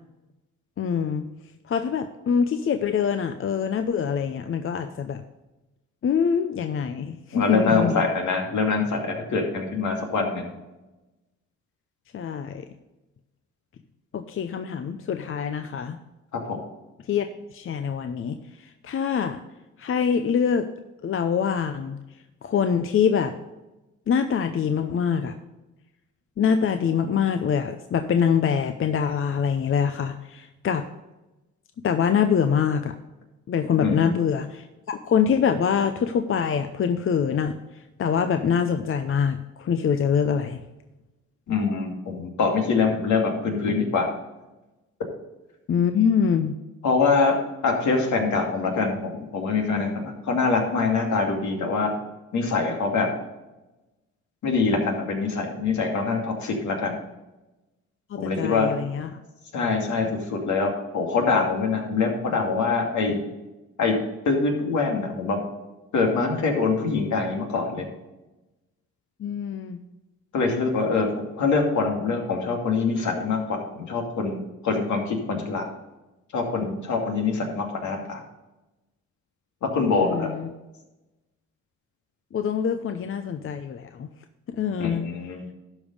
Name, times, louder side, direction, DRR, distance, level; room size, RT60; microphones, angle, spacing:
voice 1, 0.8-1.3 1.7-5.2 6.0-8.0 12.1-12.6 14.1-16.0 17.1-17.2 17.5-19.4 19.8-20.7 21.0-22.0 22.4-23.3 24.1-25.3 26.4-30.8 31.8-32.9 33.5-37.6 38.0-40.6 45.7-46.5 58.1-59.1 69.2-69.8 79.9-80.5 82.3-84.1 84.5-85.1, left 7 dB, 45° left, 8 dB, 0.7 m, -24 dB
voice 2, 7.3-10.5 16.5-16.6 33.8-34.2 41.5-44.1 46.8-47.3 47.6-51.9 52.3-53.1 54.4-57.0 58.2-58.7 59.5-63.2 63.8-64.0 64.2-65.4 65.9-67.9 70.3-75.6 76.3-78.2 79.7-80.3 84.8-85.4, left 4 dB, 70° left, 1 dB, 2.5 m, -24 dB
12.0 x 5.3 x 5.4 m, 1.0 s
cardioid pair, 90°, 30 cm